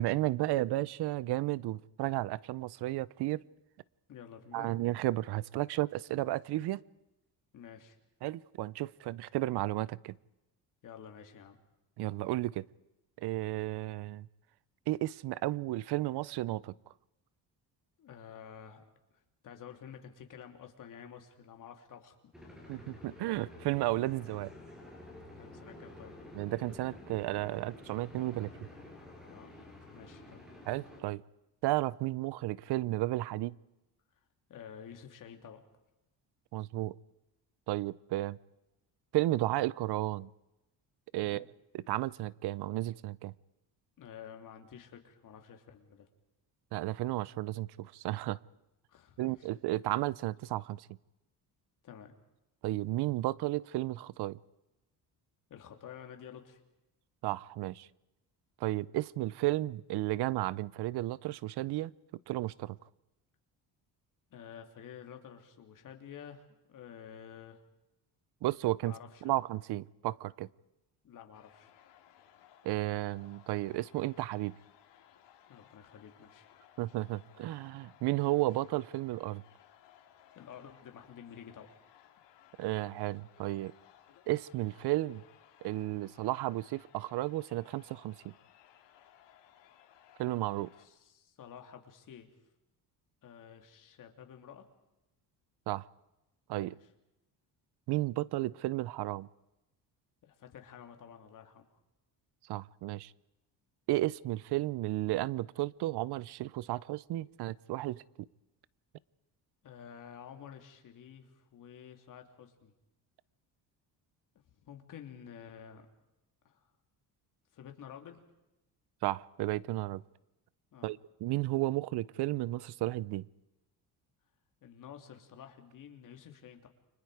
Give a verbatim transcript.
بما انك بقى يا باشا جامد وبتتفرج على افلام مصرية كتير، يلا بينا. يعني خبر هسألك شوية اسئلة بقى تريفيا. ماشي. حلو، وهنشوف نختبر معلوماتك كده. يلا ماشي يا عم. يلا قول لي كده. ايه, ايه اسم اول فيلم مصري ناطق؟ آه... كنت عايز اقول فيلم كان فيه كلام اصلا يعني مصري، لا ما اعرفش طبعا. فيلم اولاد الذوق. كان سنة كام طيب؟ ده كان سنة آه، ألف وتسعمية واتنين وتلاتين. اه ماشي طب. حلو طيب. تعرف مين مخرج فيلم باب الحديد؟ آه... يوسف شاهين طبعا. مظبوط. طيب آه، فيلم دعاء الكروان آه، اتعمل سنة كام او نزل سنة كام؟ آه... ما عنديش فكرة، ما اعرفش الفيلم ده. لا ده فيلم مشهور لازم تشوفه الصراحة. فيلم ات- اتعمل سنة تسعة وخمسين. تمام. طيب مين بطلة فيلم الخطايا؟ الخطايا نادية لطفي. صح ماشي. طيب اسم الفيلم اللي جمع بين فريد الأطرش وشادية في بطولة مشتركة؟ آه... فريد الأطرش وشادية. آه... بص هو ما كان سنة اعرفش لا. سبعة وخمسين، فكر كده. لا ما اعرفش. آم، طيب اسمه انت حبيبي. ربنا يخليك ماشي. مين هو بطل فيلم الأرض؟ الأرض محمود المليجي طبعا. آه حلو طيب. اسم الفيلم اللي صلاح أبو سيف أخرجه سنة خمسة وخمسين، فيلم معروف. صلاح أبو السيف. آه شباب امرأة. صح. طيب ماشي. مين بطلة فيلم الحرام؟ فاتن حمامة طبعا الله يرحمه. صح ماشي. ايه اسم الفيلم اللي قام ببطولته عمر الشريف وسعاد حسني سنة واحد وستين؟ آه عمر الشريف وسعاد حسني. ممكن آه في بيتنا راجل. صح، في بيتنا راجل. اه. طيب مين هو مخرج فيلم الناصر صلاح الدين؟ الناصر صلاح الدين يوسف شاهين طبعا.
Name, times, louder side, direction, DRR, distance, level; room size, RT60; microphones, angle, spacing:
voice 1, 0.0-3.4 4.5-6.8 8.2-10.1 12.0-12.7 13.2-14.3 14.9-16.7 22.7-24.5 26.3-28.5 30.7-31.2 31.6-33.5 36.5-36.9 37.7-38.4 39.1-40.3 41.1-41.5 41.7-43.3 46.7-48.4 49.2-50.9 52.6-54.4 57.2-57.9 58.6-61.9 62.3-62.8 68.4-68.9 69.2-70.5 72.6-74.6 76.8-79.4 82.6-83.7 84.3-85.2 85.6-88.3 90.2-90.7 95.7-95.8 96.5-96.7 97.9-99.3 102.5-103.1 103.9-108.0 119.0-120.0 120.8-123.2, right 17 dB, 70° right, 21 dB, 0.7 m, -33 dB
voice 2, 4.1-4.7 7.5-8.0 10.8-11.6 18.0-18.8 19.4-22.8 25.4-26.1 29.3-30.5 34.5-35.6 41.2-41.4 44.0-46.1 48.9-49.5 51.8-52.1 55.5-56.6 64.3-67.6 68.8-69.4 71.0-71.7 75.5-76.8 80.3-81.7 90.8-92.3 93.2-94.7 96.6-96.9 100.2-101.6 109.6-112.7 114.5-115.9 116.4-116.6 117.5-118.2 120.7-121.0 124.6-126.7, left 8 dB, 50° left, 5 dB, 2.9 m, -51 dB
sound 1, 22.3-31.0, left 2 dB, ahead, 6.2 m, -51 dB
sound 2, 71.3-90.9, left 10 dB, 85° left, 2.9 m, -61 dB
29.5 x 25.0 x 4.9 m, 0.93 s
cardioid pair, 170°, 41 cm